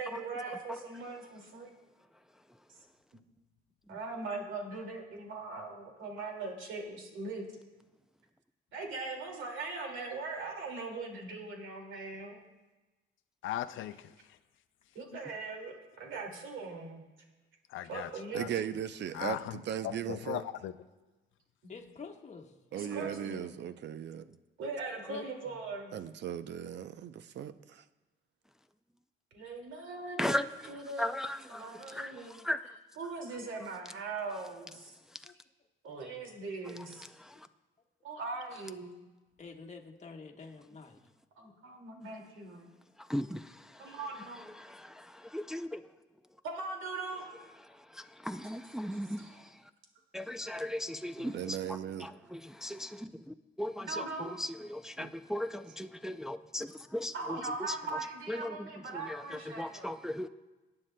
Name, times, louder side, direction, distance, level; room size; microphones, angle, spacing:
voice 1, 0.0-1.7 3.9-7.5 8.7-12.4 14.9-17.0 17.9-18.5 21.6-21.8 22.7-23.6 24.6-25.9 29.3-30.4 30.7-31.1 31.6-32.4 33.0-34.9 35.8-37.1 38.0-38.9 41.4-42.7 43.8-44.4 46.4-47.3 53.8-54.3 57.1-59.9, right 3 dB, 80° right, 2.3 m, -40 dB
voice 2, 13.4-14.4 17.7-18.5 19.1-20.7, left 12 dB, 80° left, 0.5 m, -38 dB
voice 3, 18.3-20.4 22.7-24.3 25.9-27.8 51.2-52.1 55.0-55.1, right 9 dB, 60° right, 0.6 m, -38 dB
voice 4, 21.7-22.5 22.8-23.3 25.1-25.6 35.3-35.4 35.9-36.0 39.4-41.0, left 4 dB, 35° left, 1.3 m, -48 dB
voice 5, 30.2-32.8 35.1-35.3 36.6-37.5 43.0-45.9 47.6-49.7 50.1-58.0 58.3-60.3, left 1 dB, 5° right, 0.4 m, -38 dB
19.0 x 9.6 x 2.2 m
cardioid pair, 90°, 20 cm